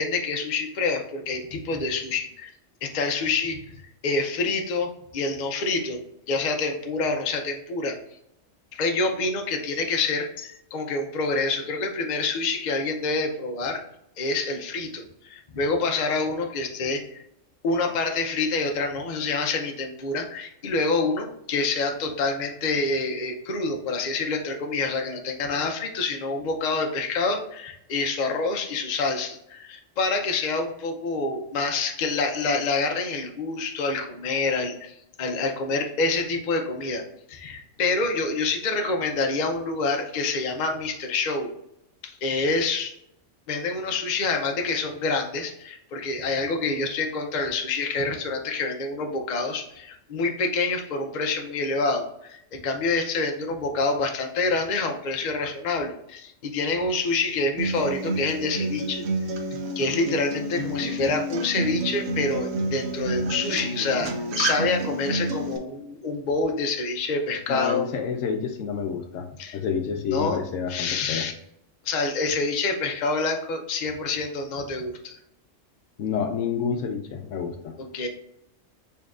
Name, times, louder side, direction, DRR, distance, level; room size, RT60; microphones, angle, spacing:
voice 1, 0.0-2.5 2.8-6.0 6.3-8.0 8.7-13.8 14.2-17.2 17.6-37.0 37.3-41.5 42.0-42.9 43.5-59.0 59.8-64.1 64.4-67.9 69.4-69.6 70.1-70.4 70.7-71.3 71.8-75.2 77.8-78.1, left 3 dB, 45° left, 3 dB, 0.6 m, -27 dB
Acoustic guitar, 57.6-65.6, right 2 dB, 65° right, 0.9 m, -29 dB
voice 2, 67.5-69.3 69.5-71.2 76.0-77.7, left 6 dB, 75° left, 5 dB, 0.9 m, -29 dB
6.9 x 2.8 x 2.4 m, 0.77 s
omnidirectional pair, 1.3 m